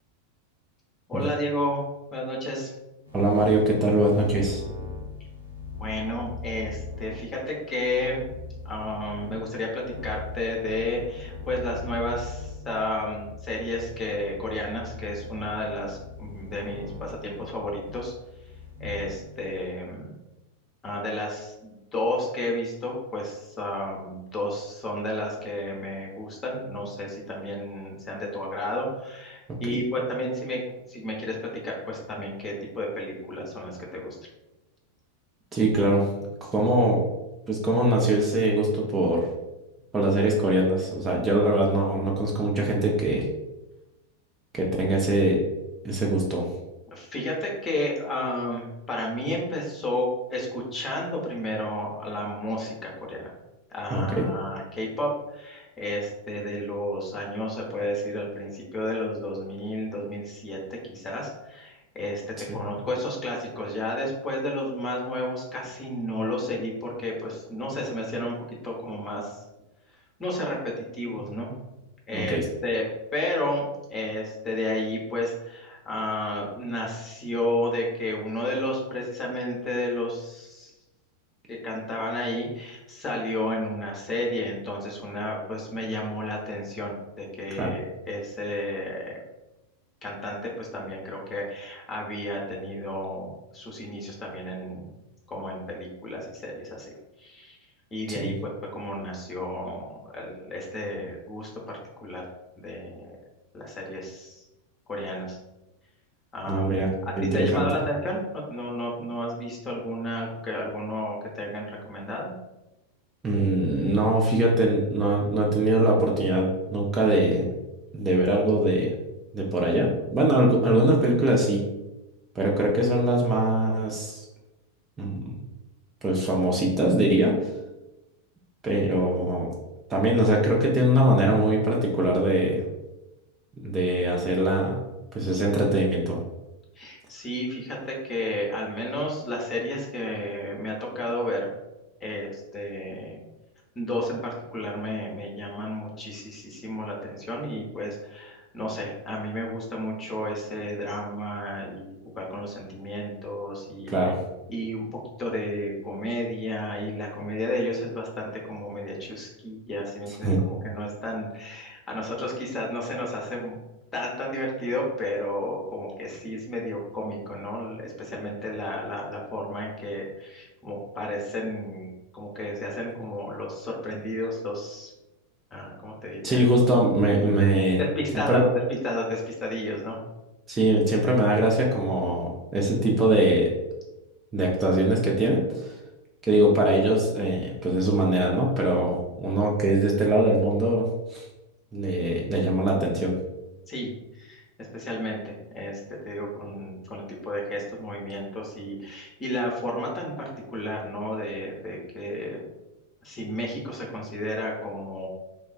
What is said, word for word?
Hola Hola, Diego, buenas noches. hola Mario, ¿qué tal? Buenas noches. Bueno, este, fíjate que am, me gustaría platicarte de pues las nuevas am, series que coreanas, que es una de las mm, de mis pasatiempos favoritos. Este, ah, de las dos que he visto, pues am, dos son de las que me gustan. No sé si también sean de tu agrado. Ok. Y pues también si me, si me quieres platicar, pues también qué tipo de películas son las que te gustan. Sí, claro. ¿Cómo, pues cómo nació ese gusto por, por las series coreanas? O sea, yo la verdad no, no conozco mucha gente que, que tenga ese, ese gusto. Fíjate que am, para mí empezó escuchando primero la música coreana, Ok, ah, K-pop, este, de los años, se puede decir, al principio de los dos mil, dos mil siete quizás. Este, te sí, conozco esos clásicos. Ya después de los más nuevos casi no los seguí porque, pues, no sé, se me hacían un poquito como más, no sé, repetitivos, ¿no? ok, Este, pero, este, de ahí, pues, ah, nació de que uno de los, precisamente de los que cantaban ahí, salió en una serie. Entonces, una, pues, me llamó la atención de claro. que ese cantante, pues también creo que había tenido sus inicios también en, como en películas y series así. Y de ahí Sí, pues fue como nació el- este gusto particular de las series coreanas. no, Am, mira, ¿a qué ti te ha llamado la interesante. atención? ¿No, no, no, no has visto alguna, algo que, alguno que te hayan recomendado? Mm, no, fíjate, no, no he tenido la oportunidad nunca de, de ver algo de, de por allá. Bueno, algu- algunas películas sí, pero creo que son las más, mm, pues, famositas, diría. Pero también, o sea, creo que tiene una manera muy particular de, de hacerla, pues, ese entretenimiento. Sí, fíjate que al menos las series que me ha tocado ver, este, dos en particular me, me llaman muchísimo la atención y pues, no sé, a mí me gusta mucho ese drama y jugar con los sentimientos y, Claro, y un poquito de comedia, y la comedia de ellos es bastante como media chusquilla, ¿sí me entiendes? Como que no es tan, a nosotros quizás no se nos hace m- tan tan divertido, pero como que sí es medio cómico, ¿no? L- Especialmente la, la, la forma en que como parecen, como que se hacen como los sorprendidos, los, ah, ¿cómo te sí, diría? justo me, me, siempre, Despistados, despistados, despistadillos, ¿no? sí, siempre me da gracia como ese tipo de, de actuaciones que tienen, que digo, para ellos, eh, pues es su manera, ¿no? Pero uno que es de este lado del mundo le, le llama la atención. Sí, especialmente, este, te digo, con, con el tipo de gestos, movimientos y, y la forma tan particular, ¿no? De, de que si México se considera como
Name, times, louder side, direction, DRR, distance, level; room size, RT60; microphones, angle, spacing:
voice 1, 1.1-1.8 2.1-2.7 5.8-8.2 8.6-18.1 18.8-20.1 20.8-30.6 30.9-31.4 31.6-34.2 46.9-53.3 53.7-68.3 68.6-69.4 70.2-71.5 72.1-72.8 73.1-73.6 73.9-80.7 81.5-89.1 90.0-94.9 95.3-96.9 97.2-97.6 97.9-102.2 102.6-103.2 103.5-104.5 104.9-105.4 106.3-106.7 107.0-112.3 136.7-141.5 142.0-143.2 143.8-153.9 154.5-163.5 163.9-171.9 172.1-174.9 175.5-176.4 177.8-180.0 193.7-193.9 194.2-194.5 194.7-202.4 203.0-205.1, left 1 dB, 20° left, -2 dB, 0.7 m, -32 dB
sound 1, 3.1-19.7, left 3 dB, 85° left, 0.5 m, -40 dB
voice 2, 3.1-4.6 29.5-29.6 35.5-36.1 36.4-37.0 37.5-39.3 39.9-43.3 44.5-45.4 45.8-46.4 53.9-54.3 62.5-62.6 72.1-72.4 87.6-87.7 98.2-98.3 106.5-106.9 107.2-107.7 113.2-117.5 117.9-118.9 119.3-121.7 122.4-124.3 125.0-125.4 126.0-127.5 128.6-129.5 129.9-132.6 133.6-134.8 135.1-136.2 153.9-154.2 160.2-160.4 176.2-177.8 178.1-178.4 180.5-183.5 184.3-185.7 186.3-191.3 191.7-193.2, right 1 dB, 20° right, -3 dB, 0.5 m, -22 dB
3.2 x 2.3 x 2.2 m, 0.99 s
figure-of-eight pair, 90°, 0 cm